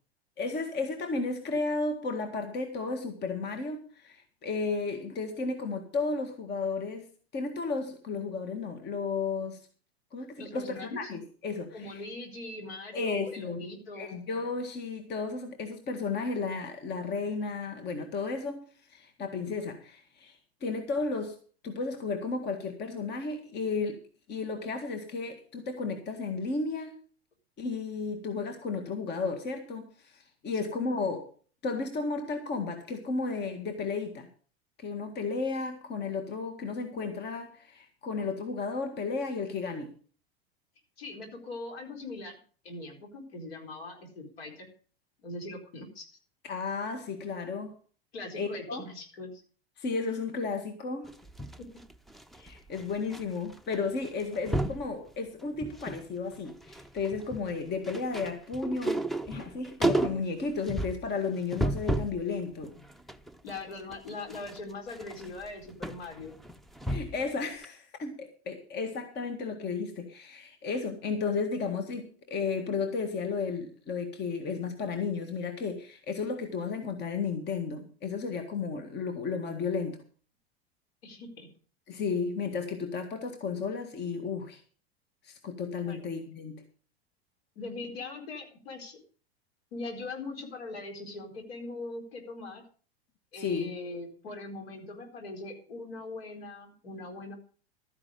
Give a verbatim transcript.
Ese, es- ese también es creado por la parte de todo de Super Mario. Eh, entonces tiene como todos los jugadores, tiene todos los, los jugadores, no, los, ¿cómo es que se Los llama? Los personajes, personajes, eso. como Luigi, Mario, el Eso, el ojito. Yoshi, todos esos, esos personajes, la, la reina, bueno, todo eso, la princesa. Tiene todos los, tú puedes escoger como cualquier personaje y, y lo que haces es que tú te conectas en línea y tú juegas con otro jugador, ¿cierto? Y es como, tú has visto Mortal Kombat, que es como de, de peleita, que uno pelea con el otro, que uno se encuentra con el otro jugador, pelea y el que gane. Sí, me tocó algo similar en mi época que se llamaba Street Fighter. No sé si lo conoces. Ah, sí, claro. Clásico de Eso, clásicos. sí, eso es un clásico. Es buenísimo, pero sí, es, es como, es un tipo parecido así. Entonces es como de, de pelea de dar puño, así, como con muñequitos. Entonces para los niños no se ve tan violento. La verdad, ma- la, la versión más agresiva de Super Mario. Esa, exactamente lo que dijiste. Eso, entonces digamos, sí, eh, por eso te decía lo, del, lo de que es más para niños. Mira que eso es lo que tú vas a encontrar en Nintendo. Eso sería como lo, lo más violento. Sí, mientras que tú te vas para otras consolas y, uy, es co- totalmente Bueno, diferente. definitivamente, pues me ayudas mucho para la decisión que tengo que tomar. Sí. Eh, por el momento me parece una buena, una buena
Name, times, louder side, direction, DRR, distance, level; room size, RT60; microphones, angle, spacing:
voice 1, 0.4-9.6 10.1-12.0 12.9-13.7 14.0-18.6 18.9-21.4 21.6-24.0 24.3-27.0 27.6-31.3 31.6-34.3 34.8-39.9 46.4-47.7 48.4-48.8 49.8-51.1 52.3-62.7 66.9-80.0 81.9-84.6 85.2-86.6 93.3-93.7, left 4 dB, 30° left, 6 dB, 1.9 m, -33 dB
voice 2, 10.4-11.1 11.7-14.2 30.5-30.7 41.0-42.4 42.6-44.7 45.2-46.2 48.1-49.3 63.4-66.3 81.0-81.5 85.8-86.0 87.6-89.0 89.7-92.6 93.3-97.4, left 2 dB, 70° left, 3 dB, 4.4 m, -41 dB
sound 1, 51.1-53.2 53.5-53.8 54.0-54.9 55.4-56.1 56.3-62.2 62.6-67.3 67.6-67.7, right 1 dB, ahead, 0.6 m, -33 dB
13.0 x 9.8 x 5.3 m, 0.41 s
figure-of-eight pair, 85°, 32 cm